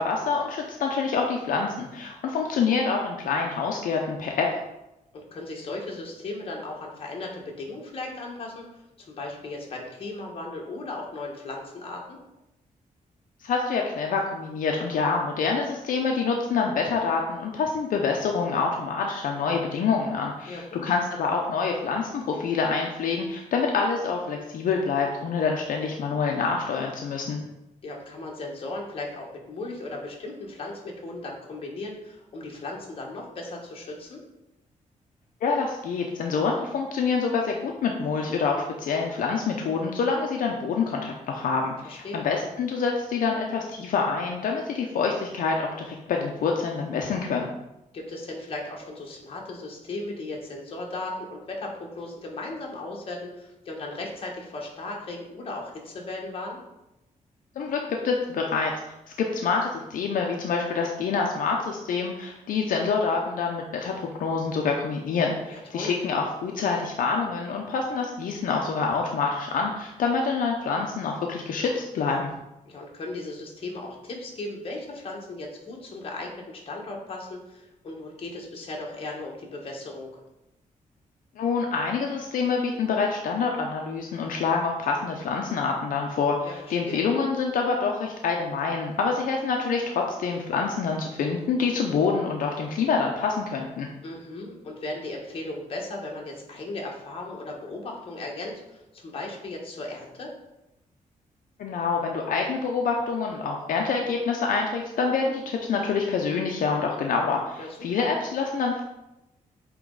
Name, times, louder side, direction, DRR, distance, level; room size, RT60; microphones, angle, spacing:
voice 1, 0.0-4.5 13.4-27.4 35.4-47.5 57.6-58.7 59.2-72.3 81.4-93.9 101.6-108.8, left 5 dB, 75° left, 1 dB, 0.7 m, -26 dB
voice 2, 5.1-12.2 20.5-20.8 27.8-34.2 41.8-42.2 47.9-56.6 65.5-65.9 72.7-80.1 86.4-87.0 94.0-100.3 107.6-108.1, left 2 dB, 40° left, -1 dB, 1.4 m, -37 dB
8.1 x 3.1 x 3.9 m, 0.92 s
wide cardioid pair, 155°, 14 cm